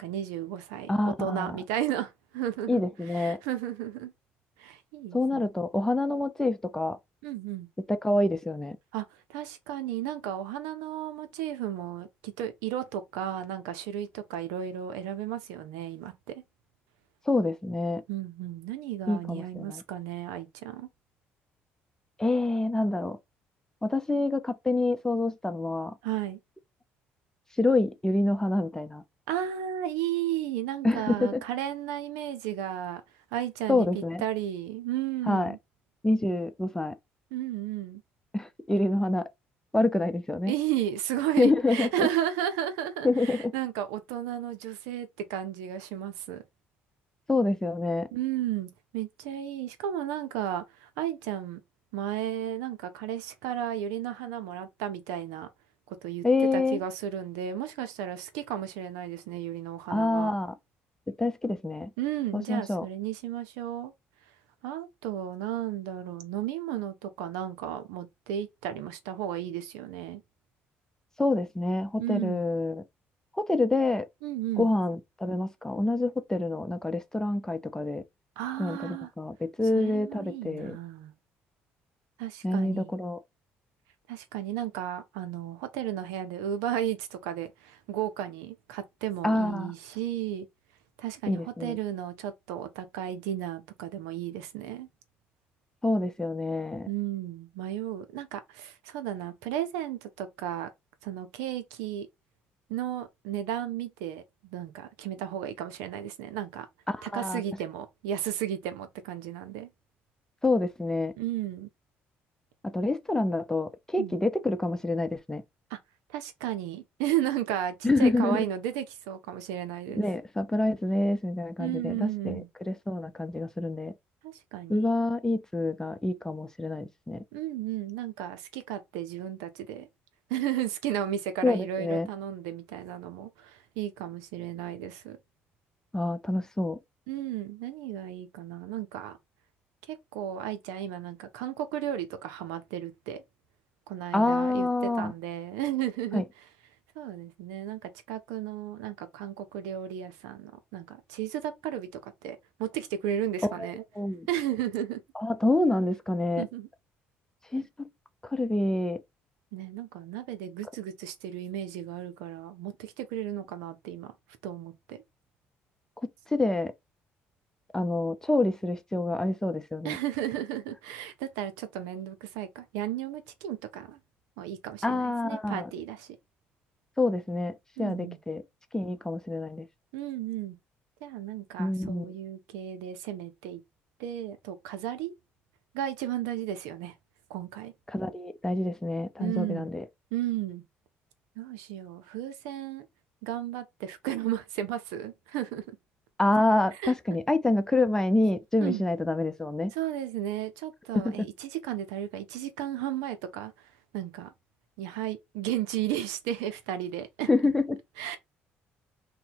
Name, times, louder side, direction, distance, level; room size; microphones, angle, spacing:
voice 1, 0.0-4.1 4.6-5.5 7.2-7.7 8.9-16.4 18.1-20.9 26.0-26.4 29.3-33.0 33.3-35.6 37.3-38.0 40.5-46.4 48.1-51.6 51.9-55.5 55.9-56.2 56.5-60.3 62.0-63.9 64.6-70.2 72.0-72.4 74.2-74.7 78.4-79.1 79.7-81.1 82.2-82.9 84.1-90.5 91.0-94.9 96.9-100.7 101.0-102.1 102.7-106.7 107.0-109.7 111.2-111.7 114.0-114.1 115.7-115.8 116.1-120.0 121.6-122.5 124.2-124.9 127.3-129.9 130.3-135.2 137.1-139.2 139.9-143.2 143.9-146.2 147.0-153.8 154.3-155.0 156.4-156.7 157.5-157.7 159.5-164.1 164.4-165.0 169.8-174.0 174.4-176.2 177.8-178.2 179.9-180.6 181.0-183.6 184.0-185.1 185.7-186.9 187.3-187.7 189.2-189.7 190.1-190.6 191.4-192.9 193.2-195.6 196.8-196.9 198.6-198.8 199.7-203.5 203.9-204.3 204.8-207.3 208.0-208.2, right 11 dB, 85° right, 0.5 m, -34 dB
voice 2, 0.9-1.6 2.7-3.4 5.1-7.0 8.0-8.8 17.3-18.0 19.1-19.8 22.2-23.2 23.8-26.0 27.6-29.0 30.8-31.4 33.7-34.2 35.3-35.5 36.0-37.0 38.3-39.3 39.7-40.5 41.4-42.1 43.0-43.5 47.3-48.1 56.2-56.8 59.9-60.5 61.2-61.9 62.3-62.9 71.2-72.8 73.3-74.1 74.6-78.0 78.6-80.8 82.4-83.2 89.2-89.7 91.3-91.8 95.8-96.9 106.9-107.4 110.4-111.1 112.6-115.4 117.8-118.5 120.0-123.9 124.7-127.2 131.4-132.1 135.9-136.8 144.1-145.1 146.1-146.2 154.0-154.3 155.2-156.4 157.5-157.9 158.2-159.0 166.3-166.7 167.7-170.0 174.8-175.7 177.0-178.4 178.7-179.7 181.6-182.1 187.9-189.8 196.2-199.7 200.9-201.3 207.3-207.8, left 2 dB, 10° left, 0.6 m, -27 dB
2.7 x 2.1 x 4.1 m
hypercardioid pair, 60°, 5 cm